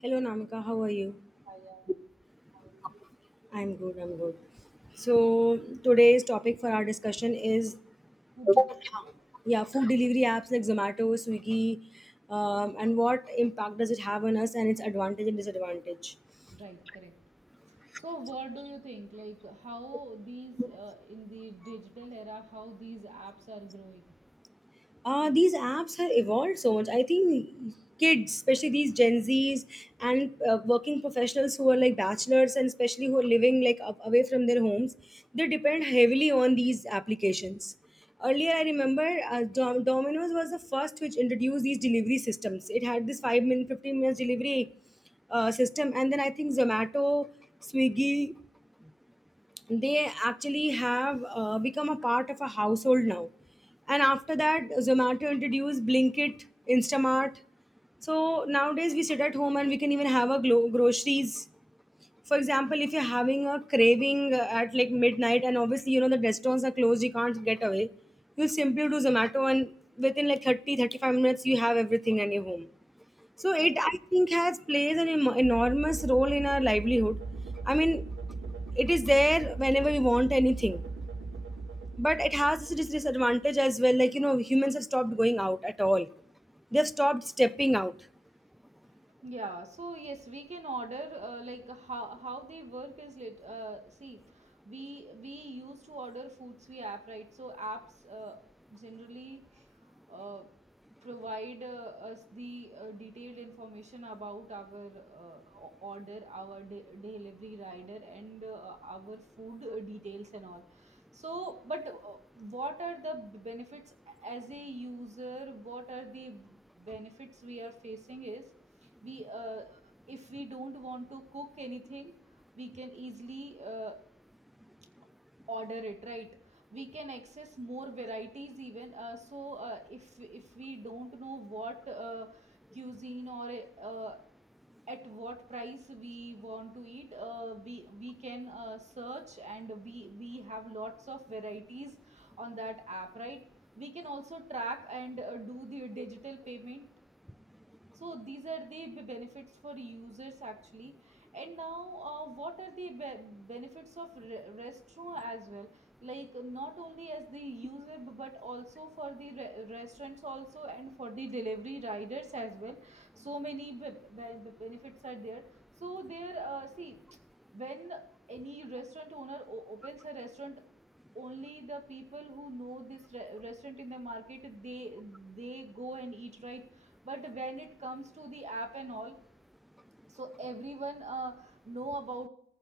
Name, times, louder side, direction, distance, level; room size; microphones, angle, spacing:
voice 1, 0.0-1.2 3.5-4.3 5.0-7.8 8.5-9.0 9.5-11.8 12.3-16.1 20.6-20.7 25.0-27.7 28.0-34.9 35.3-37.7 38.2-44.7 45.3-47.3 47.7-48.3 49.7-53.3 53.9-56.4 56.7-57.3 58.1-61.4 62.3-67.9 68.4-69.7 70.0-72.7 73.4-77.2 77.7-78.0 78.8-80.8 82.0-86.1 86.7-87.9, equal, ahead, 0.6 m, -26 dB
voice 2, 1.5-1.9 2.6-2.8 8.4-8.6 16.5-17.1 18.0-24.0 73.6-73.8 89.2-98.4 98.7-99.6 100.1-100.5 101.0-118.5 119.0-119.8 120.1-122.1 122.6-124.0 125.5-134.2 134.9-143.4 143.8-146.9 147.9-155.7 156.0-165.4 165.8-167.0 167.5-168.0 168.3-170.6 171.1-179.2 180.1-182.3, right 2 dB, 35° right, 2.0 m, -42 dB
sound 1, 75.4-83.6, right 3 dB, 80° right, 1.9 m, -38 dB
15.0 x 7.7 x 5.8 m
wide cardioid pair, 95°, 20 cm